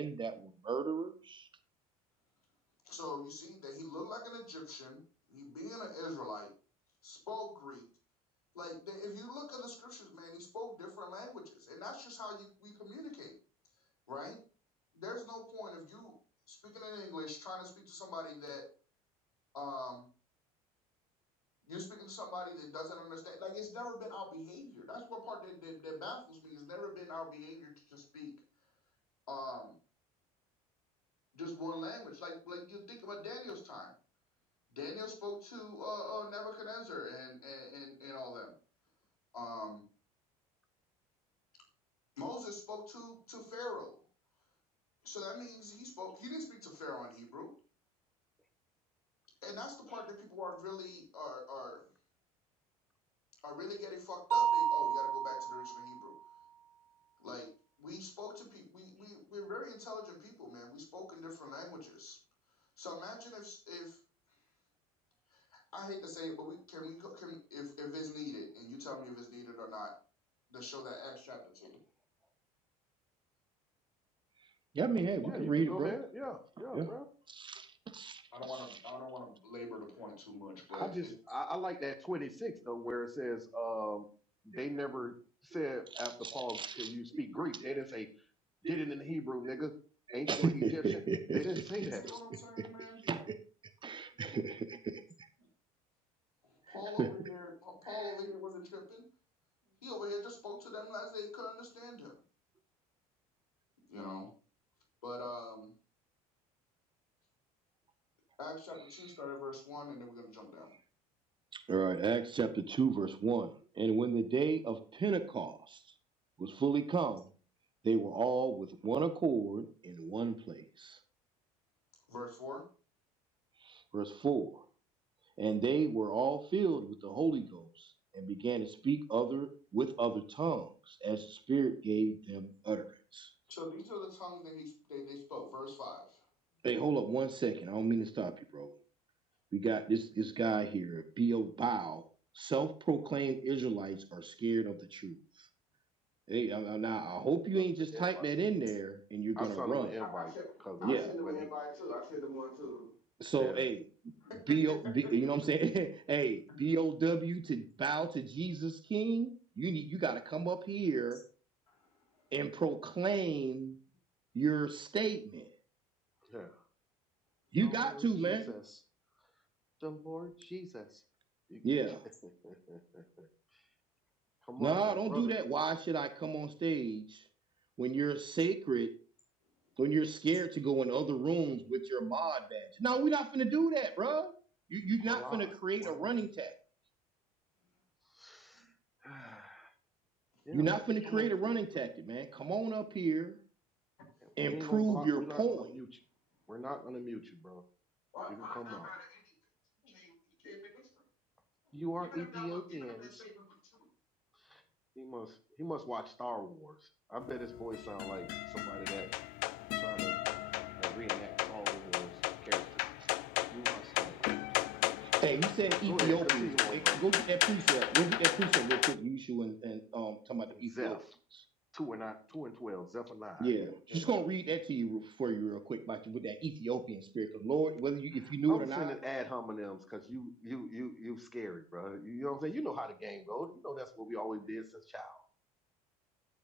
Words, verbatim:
that were murderers? So you see that he looked like an Egyptian, he being an Israelite, spoke Greek. Like, if you look at the scriptures, man, he spoke different languages. And that's just how you, we communicate, right? There's no point of you speaking in English, trying to speak to somebody that, um, you're speaking to somebody that doesn't understand. Like, it's never been our behavior. That's what part that, that, that baffles me. It's never been our behavior to just speak um, just one language. Like, like you think about Daniel's time. Daniel spoke to uh, uh, Nebuchadnezzar and, and, and, and all them. Um, Moses spoke to, to Pharaoh. So that means he spoke, he didn't speak to Pharaoh in Hebrew. And that's the part that people are really, are, are, are really getting fucked up. They, oh, you got to go back to the original Hebrew. Like, we spoke to people, we, we, we're very intelligent people, man. We spoke in different languages. So imagine if, if, I hate to say it, but we can we go, can if if it's needed, and you tell me if it's needed or not, to show that Acts chapter two. Yeah, I mean, hey, we yeah, can read can it, bro. Ahead. Yeah, yeah, yeah, bro. I don't want to. I don't want to labor the point too much. But I just I, I like that twenty-six though, where it says um, they never said after Paul, "Can you speak Greek?" They didn't say, "Did it in Hebrew, nigga." Ancient Egyptian. They didn't say that. You know what I'm saying, man? Paul over here, Paul over here wasn't tripping. He over here just spoke to them as they could understand him. You know, but um, Acts chapter two started verse one, and then we're gonna jump down. All right, Acts chapter two, verse one. And when the day of Pentecost was fully come, they were all with one accord in one place. Verse four. Verse four. And they were all filled with the Holy Ghost and began to speak other with other tongues as the Spirit gave them utterance. So these are the tongues that he, they, they spoke. Verse five. Hey, hold up one second. I don't mean to stop you, bro. We got this, this guy here, Beelzebub. Self-proclaimed Israelites are scared of the truth. Hey, now I hope you ain't just type that in there and you're gonna run. I yeah. sent them an invite too. I sent them one too. So, yeah. hey, B O, B, you know what I'm saying? Hey, B O W to bow to Jesus King. You need, you got to come up here and proclaim your statement. Yeah. You the got Lord to, man. Jesus. The Lord Jesus. Yeah. Come on, no, don't brother. do that. Why should I come on stage when you're sacred? When you're scared to go in other rooms with your mod badge. No, we're not going to do that, bro. You, you're not going to create a running tag. You're not going to create a running tactic, man. Come on up here and prove your point. We're not going to mute you, bro. You can come on. You are Ethiopian. He must. He must watch Star Wars. I bet his voice sounds like somebody that. Trying to uh, reenact all of those characters. You must hey, you said Ethiopian. Go get that precept. Go get that precept real quick, Yushu, and, and um, talking about the Ethiopians. Two and nine, two and twelve, Zephaniah. Yeah, just gonna read that to you for you real quick, about you with that Ethiopian spirit. Because Lord, whether you if you knew I'm it or not, I'm ad hominems because you you you you scary, bro. You know what I'm saying? You know how the game goes. You know that's what we always did since child.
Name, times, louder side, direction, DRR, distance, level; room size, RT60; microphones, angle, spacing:
voice 1, 0.0-1.5 74.7-75.9 76.7-76.9 77.3-78.2 78.5-78.6 80.7-80.9 81.6-81.7 83.5-83.8 84.5-85.0 85.5-88.0 88.6-88.9 89.4-89.6 90.1-91.9 92.6-92.7 93.0-93.4 93.8-95.3 97.0-97.1 97.9-98.1 111.5-115.8 116.4-117.3 117.8-121.0 123.6-124.6 125.4-133.3 136.6-138.7 139.5-142.0 142.3-145.5 146.3-149.9 150.8-151.1 153.2-154.1 154.5-161.2 162.3-163.8 164.3-165.5 167.5-168.5 171.6-172.1 174.6-177.2 177.8-178.9 179.8-184.3 184.7-186.5 190.5-193.4 194.4-195.7 213.0-213.1 215.0-221.0 223.4-228.9, right 5 dB, 25° right, 12 dB, 1.2 m, -34 dB
voice 2, 2.8-5.0 5.3-6.5 7.0-7.8 8.5-13.3 14.1-14.4 14.9-16.1 16.5-18.6 19.5-20.1 21.7-28.3 29.3-29.7 31.3-33.9 34.7-38.5 39.3-39.8 42.2-44.0 45.0-47.5 49.4-51.8 53.4-56.1 57.2-57.5 57.8-62.2 62.8-64.0 65.3-69.9 70.5-71.8 75.1-75.3 78.3-81.1 91.9-93.0 96.4-99.0 99.8-102.1 103.9-104.3 105.0-105.7 108.4-110.7 122.1-122.6 133.5-136.2 154.2-154.5 161.7-161.9 162.1-162.2 191.0-191.2 199.8-199.9 201.7-201.8 223.4-224.0, left 2 dB, 80° left, 2 dB, 3.5 m, -45 dB
Mallet percussion, 54.3-56.1, right 8 dB, 80° right, 0.6 m, -32 dB
voice 3, 75.2-77.0 80.8-84.1 84.4-85.1 85.4-88.1 88.7-89.7 90.1-91.0 91.3-92.0 147.5-147.6 147.9-148.3 149.4-150.3 150.6-151.5 153.4-153.6 166.3-166.6 167.6-168.8 169.8-171.0 171.5-171.6 172.4-173.3 173.5-173.6 174.5-175.4 185.0-185.5 185.8-186.3 188.1-188.7 189.0-189.7 190.5-191.6 194.2-195.9 196.5-197.6 198.3-198.9 201.7-203.2 204.4-204.6 205.0-209.1 209.7-210.1 210.8-212.6 213.5-214.3 215.8-217.0 220.5-221.2 221.7-223.5 228.5-235.2, equal, ahead, 8 dB, 1.5 m, -42 dB
voice 4, 150.0-150.5 150.8-152.9 198.1-199.3 199.9-200.1 200.4-200.8 202.1-203.5, left 2 dB, 65° left, 3 dB, 5.9 m, -44 dB
sound 1, 207.2-218.9, left 21 dB, 50° left, 0.4 m, -34 dB
13.5 x 11.5 x 2.6 m, 0.36 s
figure-of-eight pair, 65°, 19 cm